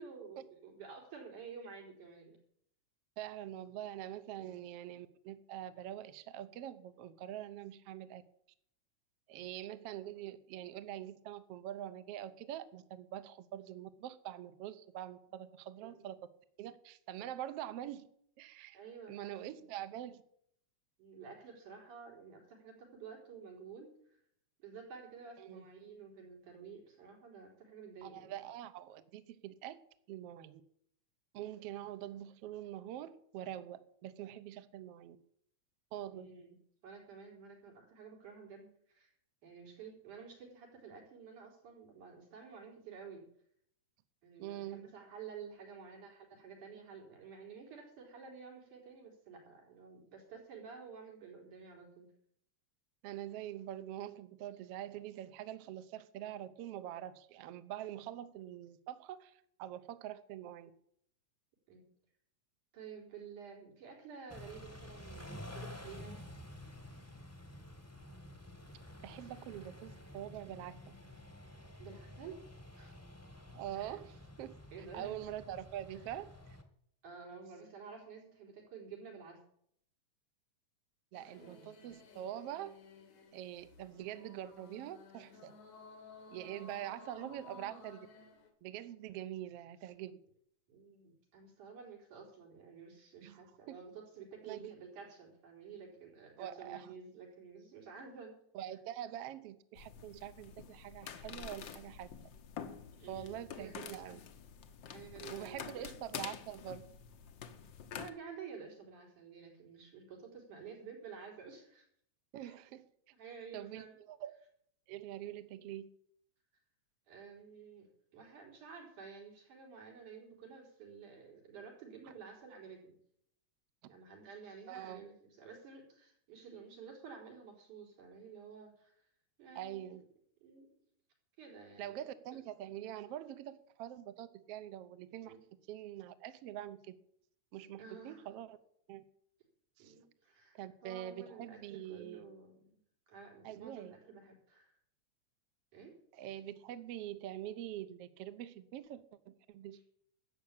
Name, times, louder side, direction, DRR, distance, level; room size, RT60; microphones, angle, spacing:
voice 1, 0.0-2.3 4.4-4.5 9.4-9.7 15.8-16.1 18.7-19.7 21.0-24.2 24.6-28.3 36.1-36.6 36.8-39.1 39.4-43.2 44.2-52.1 61.7-61.8 62.7-66.3 71.8-72.4 72.7-73.0 73.7-74.0 74.7-75.1 77.0-79.4 81.4-82.0 86.7-87.0 90.7-98.4 103.0-103.8 104.9-105.9 107.9-111.9 112.4-112.5 113.1-114.0 117.1-117.9 118.1-122.9 123.9-128.9 129.4-130.0 130.4-130.7 131.4-132.1 135.3-135.4 137.8-138.2 139.8-142.7 143.1-144.8 145.7-145.9 149.7-149.8, right 6 dB, 90° right, -2 dB, 6.0 m, -51 dB
voice 2, 3.2-8.2 9.3-16.2 16.6-18.1 18.4-18.8 19.1-20.2 25.4-25.6 28.0-29.8 30.1-30.6 31.3-35.2 35.9-36.3 44.4-44.9 53.0-60.7 69.0-70.8 73.5-74.6 74.9-76.3 81.1-82.7 83.3-85.5 86.3-88.0 88.6-90.2 93.2-93.4 93.7-93.8 94.5-94.7 96.4-97.0 98.5-102.1 103.1-104.2 105.3-106.8 112.3-112.9 113.5-114.3 114.9-115.9 122.1-122.2 123.8-123.9 124.7-125.0 129.5-130.0 131.8-135.3 135.7-136.9 137.5-138.6 138.9-139.0 139.8-139.9 140.5-142.2 143.4-143.9 146.1-149.8, right 12 dB, 70° right, 12 dB, 1.6 m, -45 dB
Car / Idling / Accelerating revving vroom, 64.3-76.6, left 1 dB, 10° left, 0.8 m, -51 dB
sound 1, 81.1-88.5, left 3 dB, 85° left, 3.7 m, -56 dB
sound 2, 99.8-108.1, left 8 dB, 65° left, 1.1 m, -48 dB
13.5 x 8.4 x 8.7 m, 0.68 s
omnidirectional pair, 3.4 m